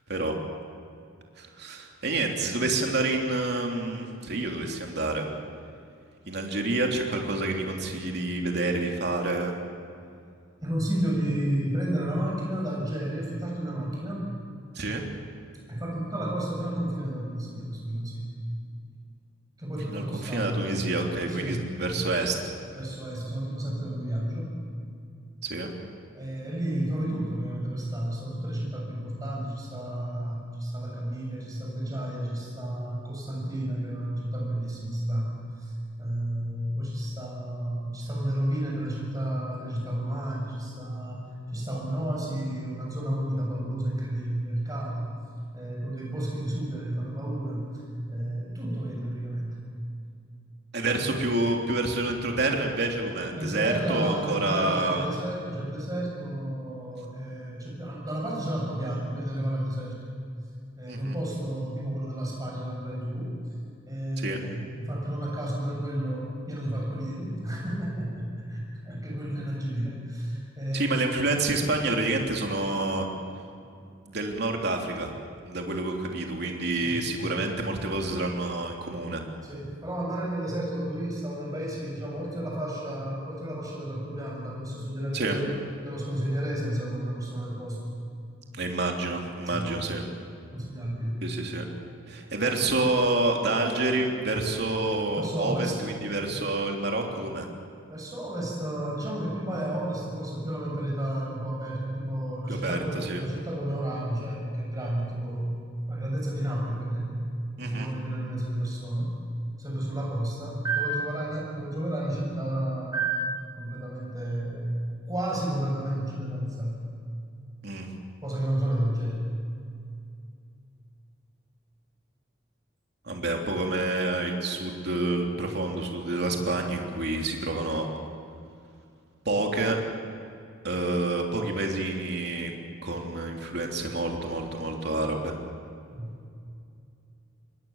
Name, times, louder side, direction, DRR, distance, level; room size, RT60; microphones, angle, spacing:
voice 1, 1.4-5.3 6.3-9.6 14.7-15.0 19.9-20.0 20.3-22.5 25.4-25.7 50.7-55.1 60.9-61.1 64.2-64.4 70.7-73.1 74.1-75.2 75.4-79.2 85.1-85.4 88.5-90.0 91.2-91.7 92.1-97.5 102.5-103.2 107.6-107.9 117.6-117.9 123.1-127.9 129.2-129.8 130.6-132.5 132.8-135.4, right 2 dB, 55° right, 2 dB, 3.1 m, -28 dB
voice 2, 10.6-14.2 15.7-18.4 19.6-20.6 21.3-21.7 22.7-24.5 26.2-35.7 36.0-41.2 41.5-45.1 45.5-47.8 48.1-49.6 53.4-60.2 60.8-63.4 63.9-71.2 76.7-77.4 79.4-85.6 85.8-87.8 89.5-89.7 90.5-91.2 95.2-95.8 97.9-105.5 105.9-107.2 107.6-109.2 109.6-113.2 113.5-114.8 115.1-116.8 118.2-119.2 135.9-136.2, right 1 dB, 20° right, -2 dB, 7.1 m, -31 dB
26.5 x 21.0 x 7.3 m, 2.4 s
head